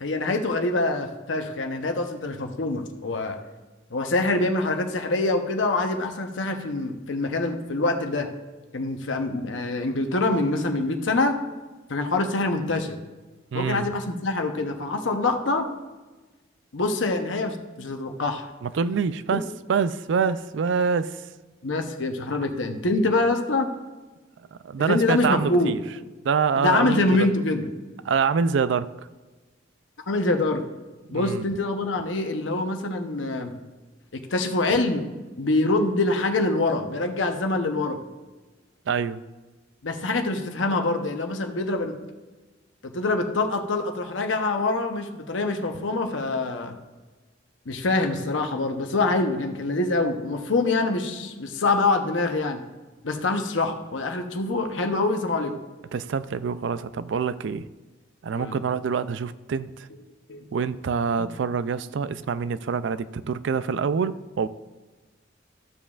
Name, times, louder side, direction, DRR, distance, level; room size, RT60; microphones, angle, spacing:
voice 1, 0.0-3.4 3.9-8.3 8.7-11.4 11.9-13.0 13.5-15.7 16.7-18.5 19.3-19.4 21.6-23.7 24.8-25.8 26.5-27.7 30.1-30.6 31.1-33.5 34.1-35.0 35.4-38.0 39.8-41.9 42.8-46.7 47.7-52.6 53.0-55.5 58.4-58.6 60.3-60.5 61.2-61.3, left 2 dB, 85° left, 5 dB, 0.9 m, -25 dB
voice 2, 13.5-13.9 18.6-19.4 19.7-21.2 24.5-25.8 26.2-27.3 28.0-28.9 31.1-31.5 38.9-39.2 55.9-57.7 58.2-59.9 60.5-64.5, right 5 dB, 75° right, 15 dB, 0.4 m, -26 dB
13.5 x 7.1 x 2.4 m, 1.2 s
head